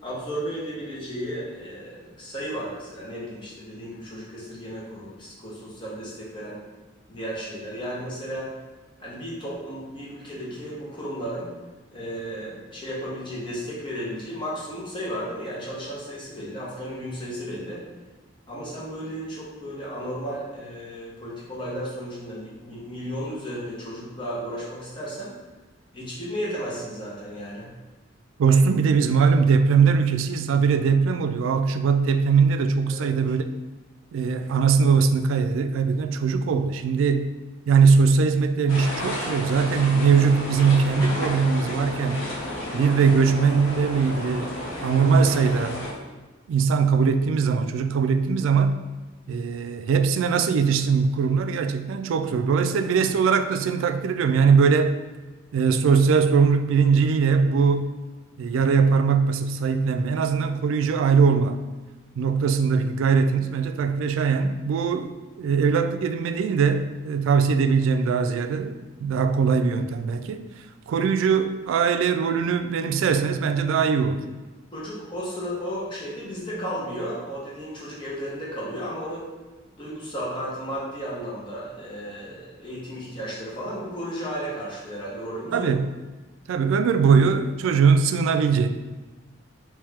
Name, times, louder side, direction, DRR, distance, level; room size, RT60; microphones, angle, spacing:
voice 1, 0.0-6.6 7.1-8.5 9.0-11.5 11.9-17.8 18.5-25.3 25.9-27.7 32.9-33.1 52.7-52.8 74.7-79.3 79.7-85.7, equal, 25° left, -6 dB, 0.9 m, -34 dB
voice 2, 28.4-33.5 34.1-37.3 37.7-42.3 42.7-45.8 46.5-48.8 49.3-55.0 55.5-57.9 58.4-61.6 62.2-65.1 65.4-70.4 70.9-74.2 85.5-85.9 86.5-88.7, right 5 dB, 85° right, 9 dB, 0.3 m, -21 dB
sound 1, 38.7-45.9, left 1 dB, 90° left, 1.1 m, -32 dB
3.3 x 3.1 x 3.4 m, 1.2 s
head